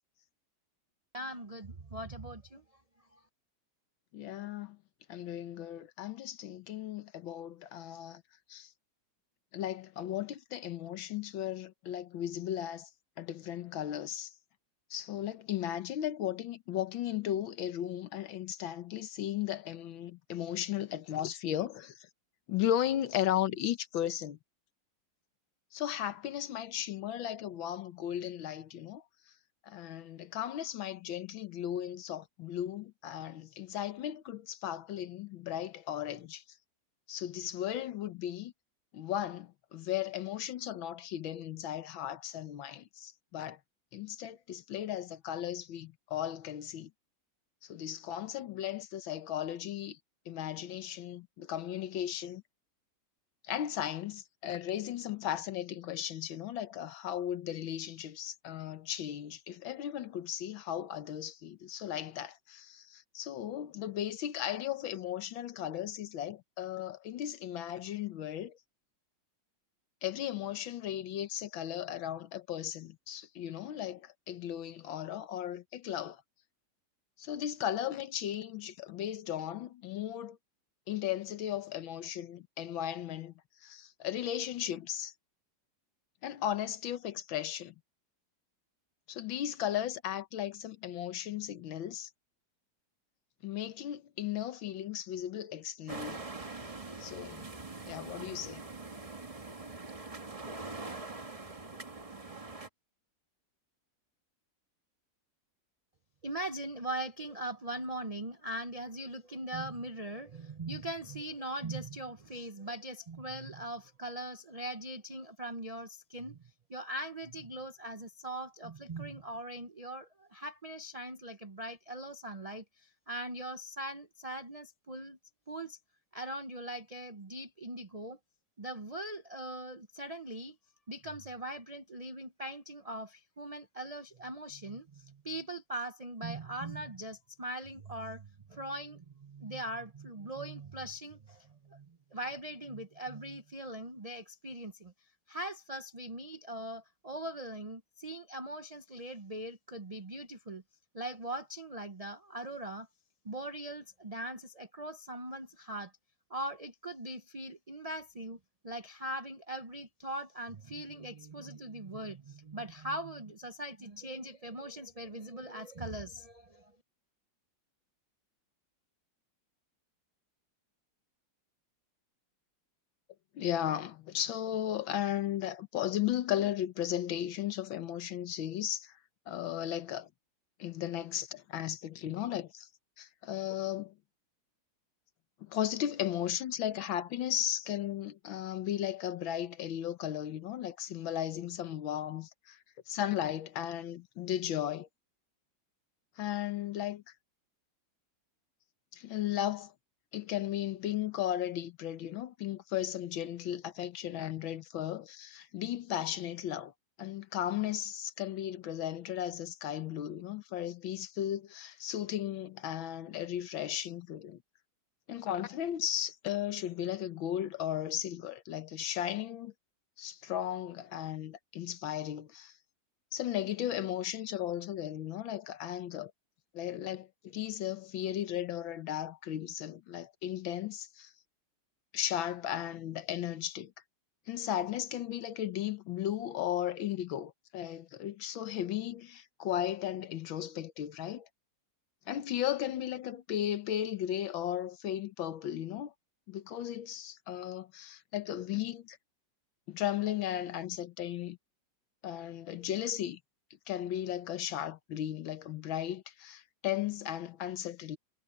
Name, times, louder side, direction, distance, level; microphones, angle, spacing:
voice 1, 1.1-2.6 3.1-3.2 106.2-116.4 116.7-125.2 125.5-125.8 126.1-128.2 128.6-130.6 130.9-144.9 145.3-150.6 150.9-152.9 153.2-155.9 156.3-158.4 158.6-166.7, right 1 dB, 55° right, 0.4 m, -41 dB
voice 2, 4.1-4.8 5.1-8.2 8.5-8.7 9.5-12.9 13.2-14.3 14.9-22.1 22.5-24.4 25.7-29.0 29.7-36.4 37.1-38.5 38.9-43.6 43.9-46.9 47.6-50.0 50.3-52.4 53.5-68.6 70.0-76.2 77.2-80.4 80.9-83.3 83.6-85.1 86.2-87.7 89.1-92.1 93.4-96.2 97.0-97.5 97.8-98.6 173.4-179.0 179.3-180.1 180.6-182.7 183.0-183.9 185.4-192.6 192.9-194.9 196.2-197.0 198.9-199.7 200.1-206.7 207.0-214.4 215.1-219.5 220.0-222.5 223.1-226.1 226.5-231.1 231.9-233.7 234.3-241.3 242.1-245.9 246.3-249.0 249.7-251.4 252.0-253.2 253.7-258.0, left 11 dB, 85° left, 1.7 m, -36 dB
sound 1, 95.9-102.7, right 3 dB, 20° right, 1.4 m, -43 dB
omnidirectional pair, 2.1 m